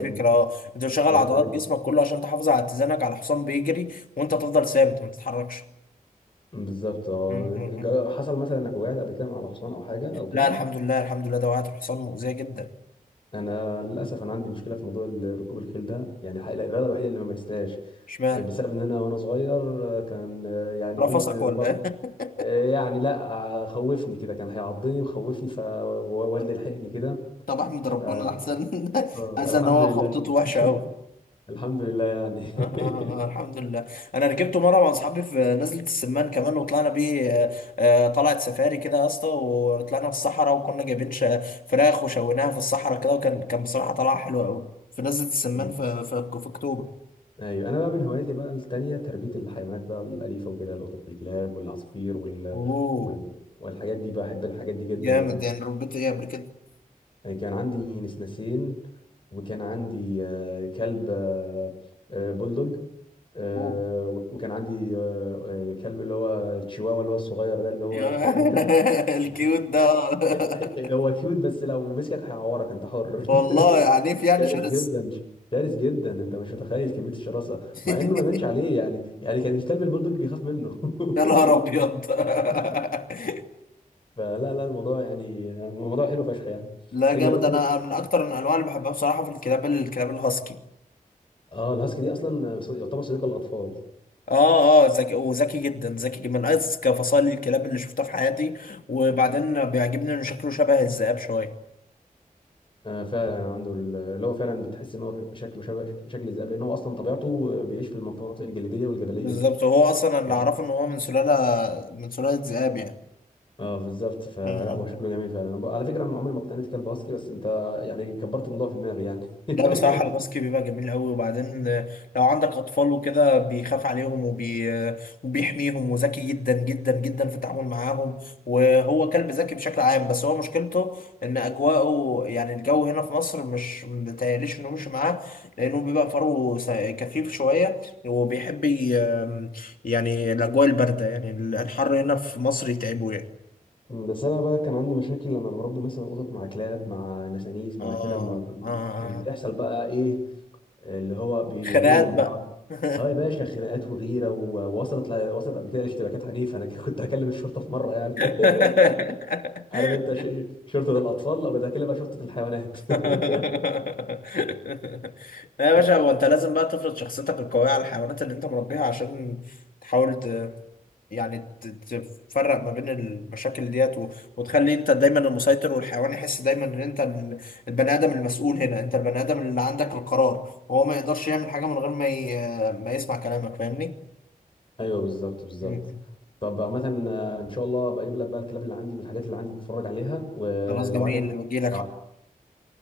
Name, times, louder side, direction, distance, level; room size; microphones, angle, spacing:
voice 1, 0.0-5.6 7.3-7.8 10.3-12.7 18.1-18.5 21.0-21.9 22.2-22.5 26.4-26.5 27.5-30.8 32.6-44.7 45.0-46.9 52.5-53.2 55.0-56.5 63.6-63.8 67.9-70.6 73.3-74.6 77.9-78.2 81.2-83.4 86.9-90.6 94.3-101.5 109.2-112.9 114.4-114.8 119.6-143.2 147.8-148.4 148.6-149.3 151.6-152.3 152.7-153.0 158.2-160.0 162.9-169.4 169.8-170.6 171.1-172.1 172.3-183.9 185.6-185.8 190.7-191.8, left 4 dB, 75° left, 2.6 m, -24 dB
voice 2, 1.1-1.6 6.5-10.6 13.3-17.8 18.3-21.8 22.4-27.2 28.0-28.4 29.1-30.2 30.6-30.7 31.5-33.1 45.5-45.7 47.4-52.6 53.0-53.2 53.6-55.4 57.2-58.7 59.3-61.7 62.1-62.8 63.3-68.6 69.4-69.9 70.3-73.8 74.4-75.2 75.5-81.6 84.2-86.7 87.1-87.6 91.5-93.8 102.8-109.4 110.4-110.5 113.6-120.0 143.9-150.4 150.8-152.4 153.0-158.9 159.7-163.4 184.8-185.8 186.4-191.4 191.7-191.8, left 2 dB, 35° left, 7.6 m, -29 dB
29.0 x 24.5 x 8.3 m
wide cardioid pair, 85°, 15 cm